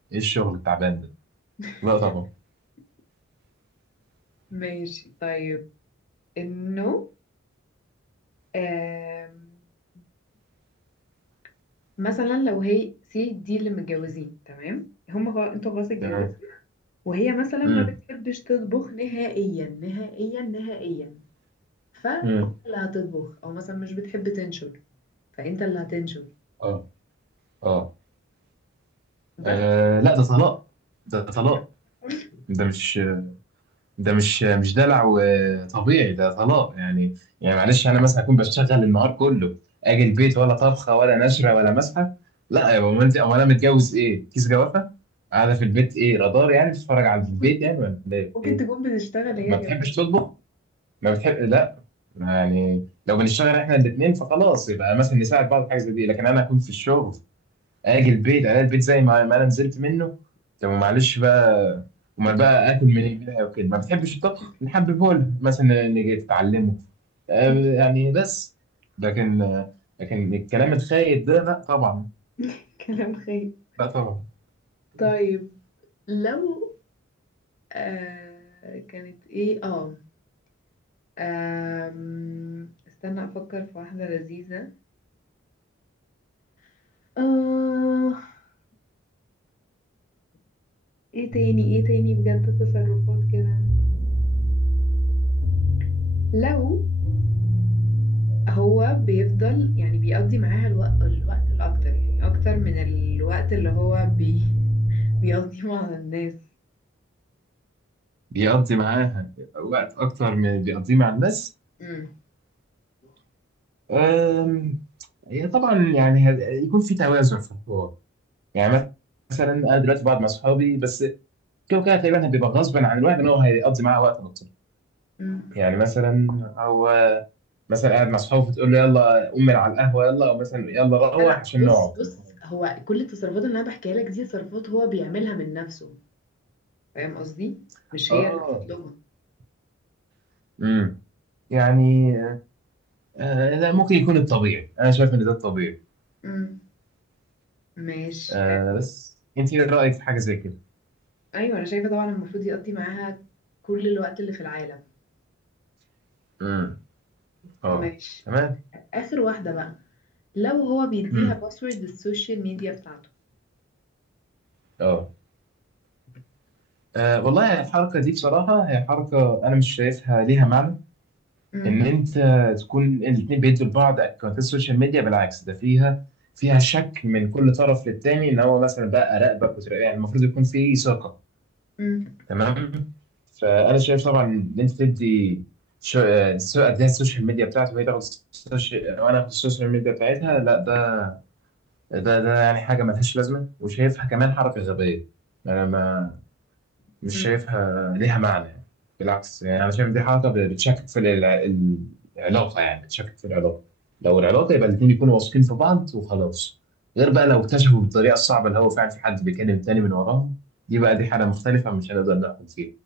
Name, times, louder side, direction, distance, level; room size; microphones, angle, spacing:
voice 1, 0.1-1.1 1.8-2.2 16.0-16.3 17.6-17.9 22.2-22.5 26.6-26.8 27.6-27.9 29.4-30.6 31.1-31.6 32.5-33.3 34.0-37.1 37.4-39.5 39.8-42.1 42.5-44.9 45.3-48.6 49.5-50.3 51.0-51.7 52.2-52.8 53.1-57.1 57.8-60.1 60.6-61.8 62.2-66.7 67.3-68.5 69.0-69.7 70.1-72.0 73.8-74.1 108.3-111.5 113.9-114.8 115.3-117.4 117.7-117.9 118.5-118.8 119.3-121.1 121.7-124.3 125.6-127.2 127.7-131.9 138.1-138.6 140.6-140.9 141.5-142.4 143.2-145.7 148.3-148.9 149.4-150.4 156.4-156.7 157.6-157.9 158.3-158.6 161.1-161.3 164.8-165.0 166.9-170.8 171.6-176.0 176.4-181.1 182.3-182.8 183.4-185.4 185.8-188.1 188.5-191.2 191.9-195.0 195.4-196.1 197.0-198.5 199.0-201.9 202.2-203.5 204.0-206.5 207.0-210.4 210.7-212.7, right 3 dB, 50° right, 0.4 m, -19 dB
voice 2, 1.6-2.1 4.5-5.6 6.4-7.1 8.5-9.5 12.0-16.6 17.1-21.2 22.0-24.7 25.4-26.3 29.4-29.6 31.5-31.6 32.0-32.3 47.2-47.5 48.3-49.9 62.2-62.4 67.5-67.6 72.4-73.5 75.0-75.5 76.1-76.7 77.7-80.0 81.2-82.7 83.0-84.7 87.2-88.4 91.1-93.7 96.3-96.8 98.5-104.5 104.9-106.4 111.8-112.1 125.2-125.5 131.2-132.1 132.4-136.0 136.9-137.6 137.9-138.4 138.7-138.9 146.2-146.6 147.8-148.6 151.3-153.2 153.7-154.8 157.7-158.2 158.9-159.8 160.3-163.0 171.5-171.9 181.8-182.1 197.1-197.4, left 2 dB, 40° left, 0.4 m, -27 dB
sound 1, 91.3-105.3, equal, 30° right, 0.8 m, -21 dB
2.5 x 2.0 x 2.6 m
head